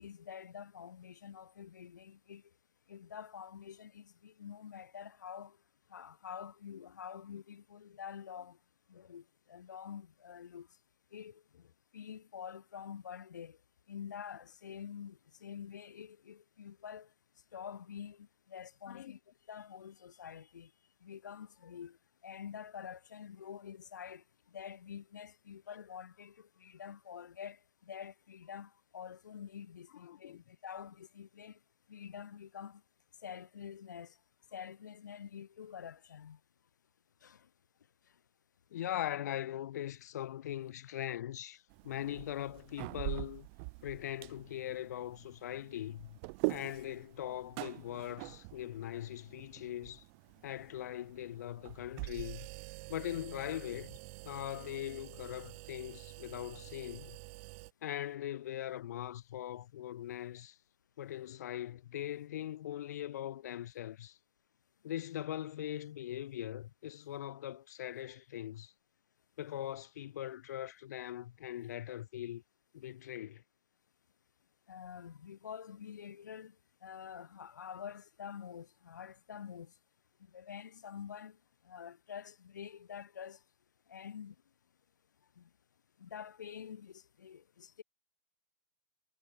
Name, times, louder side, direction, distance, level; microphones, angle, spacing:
voice 1, 0.0-2.4 2.9-5.6 5.9-8.6 8.9-10.7 11.1-11.7 11.9-13.6 13.9-17.1 17.5-19.2 19.5-20.7 21.0-22.0 22.2-24.2 24.5-27.6 27.9-31.6 31.9-32.8 33.2-34.2 34.5-36.4 37.2-37.5 74.7-76.5 76.8-79.7 80.3-81.4 81.6-83.4 83.9-84.3 85.4-85.5 86.0-87.8, left 8 dB, 85° left, 3.3 m, -47 dB
voice 2, 29.9-30.4 38.7-43.5 43.8-46.2 46.5-50.0 50.4-52.5 52.9-54.0 54.2-57.2 57.8-60.6 61.0-64.2 64.8-68.7 69.4-72.4 72.7-73.4, left 12 dB, 65° left, 4.3 m, -41 dB
sound 1, 41.7-57.7, right 32 dB, 45° right, 1.8 m, -45 dB
hypercardioid pair, 135°, 10 cm